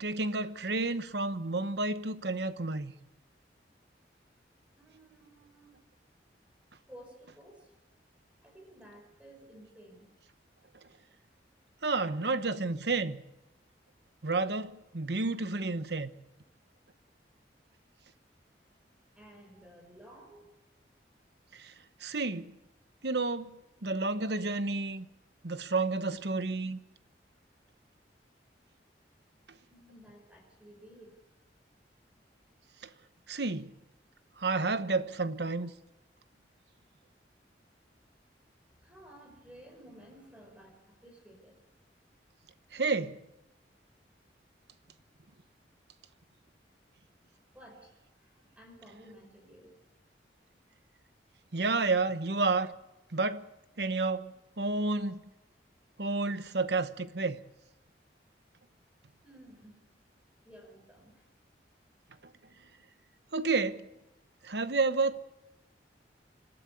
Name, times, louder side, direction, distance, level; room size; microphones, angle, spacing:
voice 1, 0.0-2.9 11.8-13.2 14.2-16.1 21.5-21.7 22.0-22.5 23.0-23.5 23.8-25.1 25.4-26.8 33.3-33.7 34.4-35.7 42.7-43.2 51.5-52.7 53.1-53.4 53.8-55.2 56.0-57.4 63.3-63.9 64.4-65.2, right 3 dB, 65° right, 1.0 m, -30 dB
voice 2, 4.8-5.8 6.9-7.7 8.4-10.1 19.2-20.6 29.7-31.2 38.8-41.6 47.5-47.9 48.2-49.7 59.2-59.9 60.4-61.3, right 1 dB, 5° right, 5.5 m, -54 dB
27.0 x 13.0 x 8.4 m
head